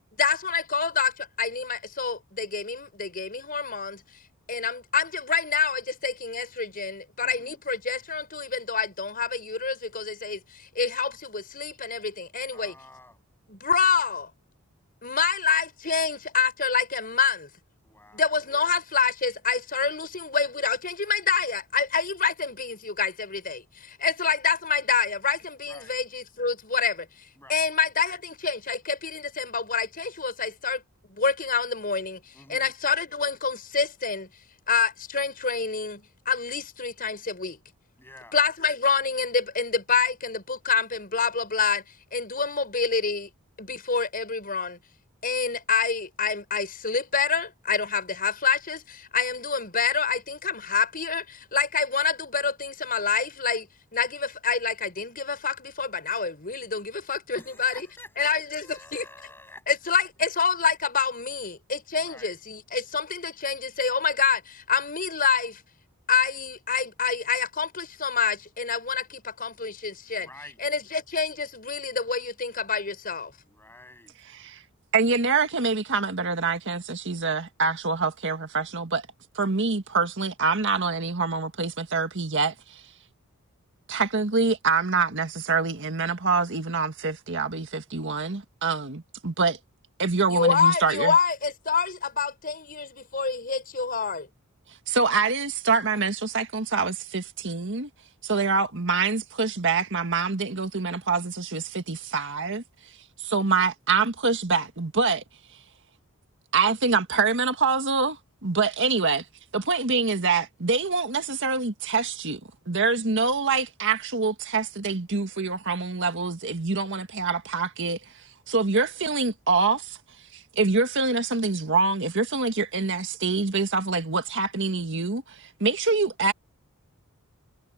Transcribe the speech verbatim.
That's when I called doctor. I need my, so they gave me they gave me hormones, and I'm I'm just right now I'm just taking estrogen, but I need progesterone too, even though I don't have a uterus, because they say it helps you with sleep and everything. Anyway, uh, bro, my life changed after like a month. Wow. There was no hot flashes. I started losing weight without changing my diet. I, I eat rice and beans, you guys, every day. It's like, that's my diet. Rice and beans, right. Veggies, fruits, whatever. Right. And my diet didn't change. I kept eating the same. But what I changed was I started working out in the morning. Mm-hmm. And I started doing consistent uh, strength training at least three times a week. Yeah. Plus my running and the, and the bike and the boot camp and blah, blah, blah. And doing mobility before every run. And I I I sleep better. I don't have the hot flashes. I am doing better. I think I'm happier. Like, I want to do better things in my life. Like, not give a f- I like I didn't give a fuck before, but now I really don't give a fuck to anybody. And I just it's like it's all like about me. It changes. It's something that changes. Say, oh my God, I'm midlife. I I I I accomplished so much, and I want to keep accomplishing shit. Right. And it just changes really the way you think about yourself. And Yanira can maybe comment better than I can, since she's a actual healthcare professional. But for me personally, I'm not on any hormone replacement therapy yet. Technically, I'm not necessarily in menopause, even though I'm fifty. I'll be fifty-one. Um, but if you're a woman, you if you start you your... are. It starts about ten years before it hits you hard. So I didn't start my menstrual cycle until I was fifteen. So they're out. Mine's pushed back. My mom didn't go through menopause until she was fifty-five. So my I'm pushed back, but I think I'm perimenopausal. But anyway, the point being is that they won't necessarily test you. There's no like actual test that they do for your hormone levels if you don't want to pay out of pocket. So if you're feeling off, if you're feeling that something's wrong, if you're feeling like you're in that stage based off of like what's happening to you, make sure you ask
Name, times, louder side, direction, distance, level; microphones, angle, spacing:
voice 1, 0.2-4.0 4.5-10.4 10.7-12.7 13.5-14.3 15.0-17.5 18.1-23.6 23.9-27.1 27.5-30.8 31.1-32.2 32.5-34.3 34.7-37.6 38.3-41.8 42.1-43.3 43.6-44.8 45.2-53.7 53.9-57.7 58.2-59.1 59.7-65.6 66.1-70.3 70.6-73.3 90.3-94.3, left 5 dB, 40° left, 6.4 m, -26 dB
voice 2, 7.2-7.6 12.5-13.2 17.8-18.3 25.7-26.0 27.4-27.6 32.3-32.7 38.0-38.4 57.3-59.6 62.0-62.4 70.1-70.6 73.4-74.1, left 2 dB, 10° left, 8.0 m, -49 dB
voice 3, 74.3-74.6 74.9-79.0 79.4-82.8 83.9-89.6 90.0-91.2 94.9-97.9 98.2-102.6 103.2-105.2 106.5-109.2 109.5-112.4 112.7-118.0 118.5-120.0 120.3-126.3, right 4 dB, 55° right, 1.8 m, -25 dB
head